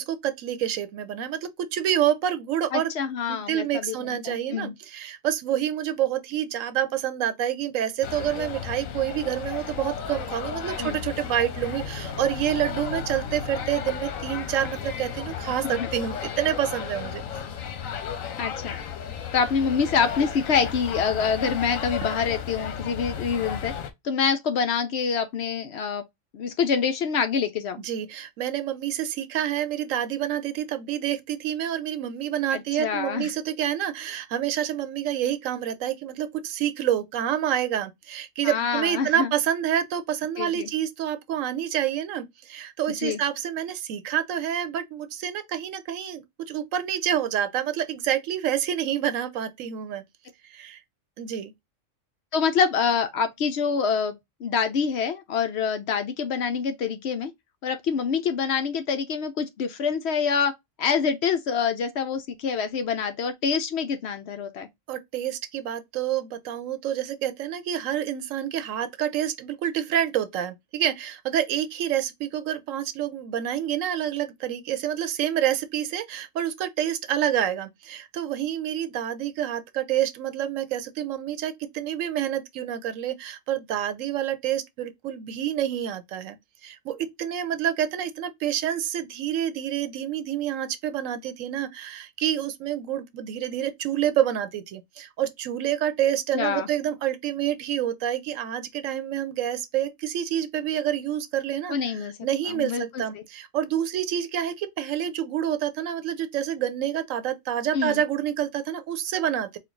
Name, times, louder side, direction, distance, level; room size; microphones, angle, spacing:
voice 1, 0.0-2.9 3.3-17.2 27.8-50.0 50.5-50.8 51.2-51.5 64.9-86.4 86.6-101.8 102.2-109.6, right 10 dB, 75° right, 1.0 m, -28 dB
voice 2, 2.7-4.7 10.8-11.0 15.6-15.9 18.4-18.8 19.3-23.7 24.0-26.0 26.3-27.8 32.5-33.3 38.4-39.3 40.4-40.7 42.9-43.2 52.3-57.3 57.6-60.5 60.8-64.7 96.3-96.7 101.7-102.2 102.5-103.2 107.7-108.0, left 6 dB, 65° left, 0.8 m, -26 dB
sound 1, 8.0-23.9, left 7 dB, 80° left, 1.1 m, -34 dB
4.3 x 2.3 x 3.7 m
omnidirectional pair, 1.4 m